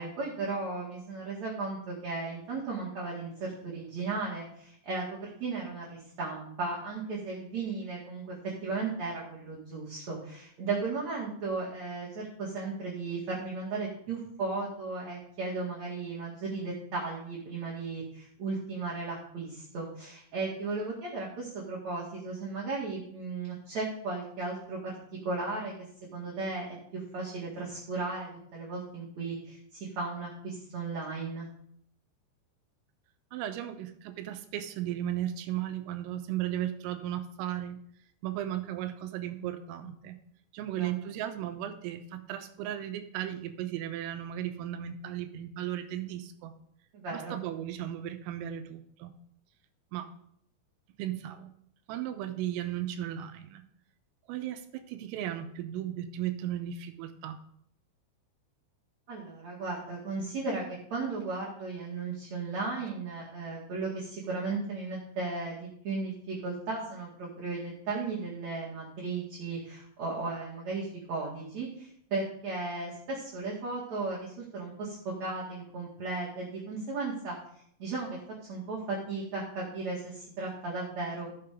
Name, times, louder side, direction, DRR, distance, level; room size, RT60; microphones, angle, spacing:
voice 1, 0.0-8.3 8.6-24.9 25.2-25.7 26.1-31.5 40.6-40.9 46.9-47.4 59.1-60.6 60.9-77.4 77.8-78.2 78.5-81.4, right 3 dB, 45° right, -6 dB, 2.5 m, -35 dB
voice 2, 33.3-37.8 38.2-40.2 40.5-46.5 47.1-49.1 49.9-50.1 51.0-51.5 51.9-53.6 54.3-57.4, right 12 dB, 85° right, 8 dB, 3.4 m, -35 dB
13.5 x 6.8 x 5.2 m, 0.68 s
omnidirectional pair, 6.0 m